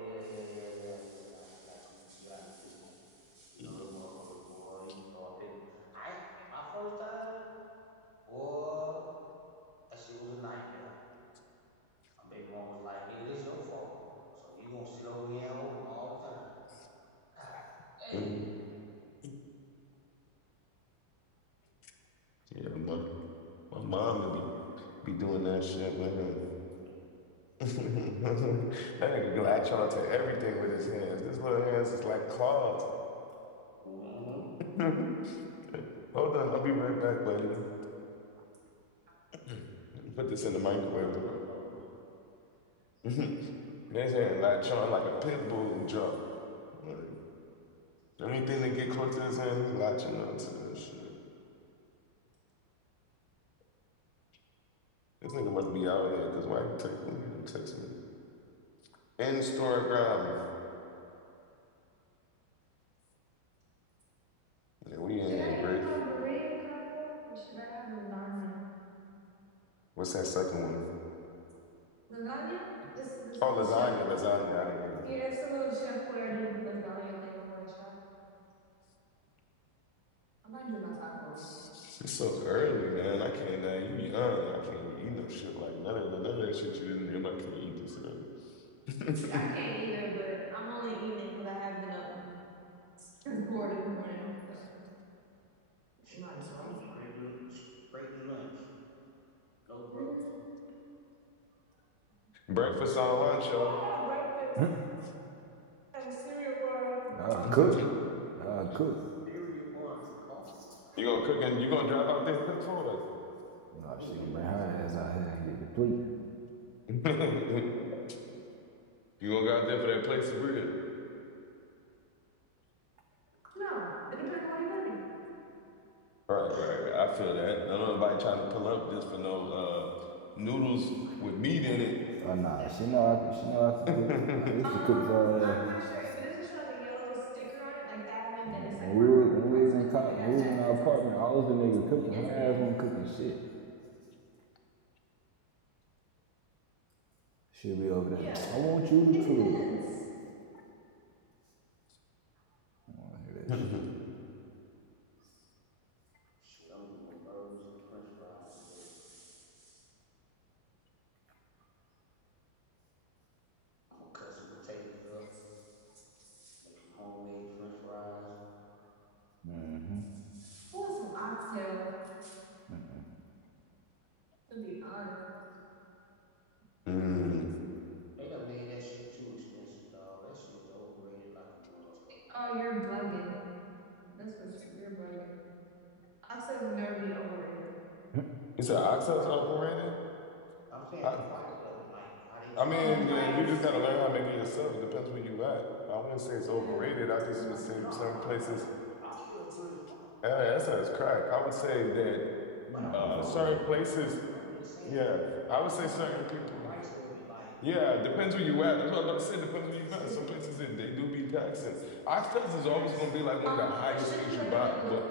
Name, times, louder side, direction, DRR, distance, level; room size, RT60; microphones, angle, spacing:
voice 1, 0.0-2.8 3.5-7.4 8.3-9.0 9.9-10.9 12.2-13.9 14.3-16.5 17.3-18.4 26.8-26.9 33.7-34.5 40.4-41.8 96.0-96.1 96.6-97.6 97.9-98.7 99.7-100.1 109.3-111.2 114.0-114.3 117.8-117.9 126.5-126.7 156.4-158.9 163.9-165.3 166.6-168.3 178.1-182.6 188.6-189.6 190.7-193.1 196.1-196.2 197.8-198.7 199.0-200.1 202.7-205.1 205.5-207.5 208.0-208.2, equal, 30° left, -5 dB, 0.6 m, -45 dB
voice 2, 1.4-3.0 3.3-4.0 55.2-55.4 65.3-68.5 72.1-72.6 72.9-73.9 75.0-78.0 80.4-81.5 82.6-82.8 89.2-92.4 93.0-94.7 96.1-96.8 99.9-100.3 103.6-104.6 105.9-107.7 123.5-125.0 131.1-131.2 131.6-131.8 132.6-132.9 134.6-139.7 140.0-141.2 142.1-142.6 148.1-148.5 149.4-149.8 158.5-159.8 166.2-166.6 170.3-171.9 172.2-172.3 174.5-175.2 182.3-183.4 184.2-185.4 186.2-187.7 192.7-193.5 196.5-196.8 197.3-197.6 209.9-210.3 212.2-212.4 212.6-213.1 213.5-215.0, right 2 dB, 60° right, -6 dB, 2.4 m, -39 dB
voice 3, 22.5-23.1 23.7-24.5 25.0-26.4 27.6-32.8 34.8-34.9 35.2-35.4 35.7-35.8 36.1-37.6 39.5-39.7 39.9-41.2 43.0-43.3 43.9-46.2 46.8-47.1 48.2-51.1 55.2-57.9 59.2-60.4 64.9-65.8 70.0-70.8 73.4-75.1 81.4-88.3 88.9-89.4 102.5-103.7 107.4-107.8 111.0-113.0 116.9-117.6 119.2-120.7 126.3-129.9 130.4-130.9 131.2-131.9 133.9-134.6 153.5-153.9 176.9-177.5 188.6-189.9 191.0-191.2 192.6-198.6 200.2-202.2 202.7-204.1 204.8-205.2 205.5-206.7 207.6-215.0, left 4 dB, 80° left, 4 dB, 1.6 m, -32 dB
voice 4, 107.2-107.8 108.4-109.0 113.7-116.0 132.2-134.1 134.4-135.6 138.5-143.4 147.5-149.6 153.0-153.6 169.4-170.0 172.7-173.0 188.1-188.2 202.8-203.6, right 6 dB, 80° right, 4 dB, 0.8 m, -29 dB
11.5 x 6.2 x 4.5 m, 2.8 s
omnidirectional pair, 2.2 m